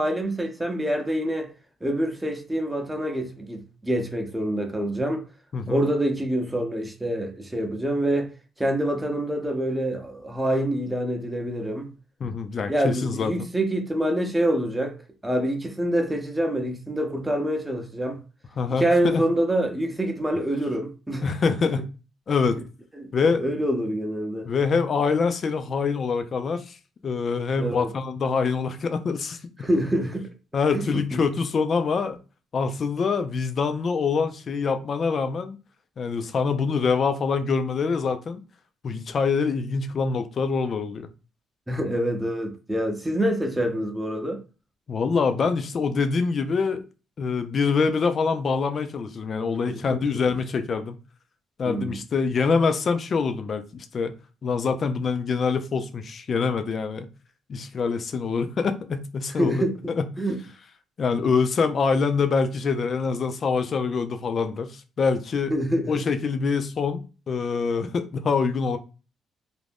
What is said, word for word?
ailemi seçsem bir yerde yine öbür seçtiğim vatana geç, geçmek zorunda kalacağım. Hı hı. Orada da iki gün sonra işte şey yapacağım ve kendi vatanımda da böyle hain ilan edilebilirim. Hı hı. Yani Yani kesin zaten. yüksek ihtimalle şey olacak. Abi ikisini de seçeceğim ben. İkisini de kurtarmaya çalışacağım. Hikayenin sonunda da yüksek ihtimalle ölürüm. Evet. Ve Öyle olur genelde. ve hem ailen seni hain olarak anar, e, hem Evet. vatanında hain olarak anırsın. Her türlü kötü son ama aslında vicdanlı olan şeyi yapmana rağmen yani sana bunu reva falan görmeleri zaten bu hikayeleri ilginç kılan noktalar oralar oluyor. Evet evet. Ya siz ne seçerdiniz bu arada? Valla ben işte o dediğim gibi e, bir ve bire falan bağlamaya çalışırım. Yani olayı kendi üzerime çekerdim. Derdim Hmm. işte yenemezsem şey olurdum belki işte lan zaten bunların generali Fos'muş yenemedi yani işgal etsen olur etmesen olur. Yani ölsem ailen de belki şey der en azından savaşarak öldü falan der. Belki o şekilde bir son e, daha uygun olur.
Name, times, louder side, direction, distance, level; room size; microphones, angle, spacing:
voice 1, 0.0-1.5 1.8-5.2 5.7-8.3 8.6-11.9 12.7-15.0 15.2-18.2 18.8-21.3 22.9-23.1 23.4-24.5 27.6-27.9 29.6-30.3 30.8-31.3 41.7-44.4 49.7-50.0 51.6-52.0 59.4-59.9 60.2-60.4 65.5-66.0, right 1 dB, 10° right, 0.7 m, -26 dB
voice 2, 5.5-5.8 12.2-13.3 18.6-19.3 21.2-21.9 22.3-22.6 23.1-23.4 24.5-26.8 27.0-29.7 30.5-32.2 32.5-35.6 36.0-38.4 38.8-41.1 44.9-46.8 47.2-51.0 51.6-54.1 54.4-57.1 57.5-60.1 61.0-65.5 65.9-68.8, left 5 dB, 50° left, 0.4 m, -25 dB
2.5 x 2.1 x 3.3 m
cardioid pair, 90°, 0 cm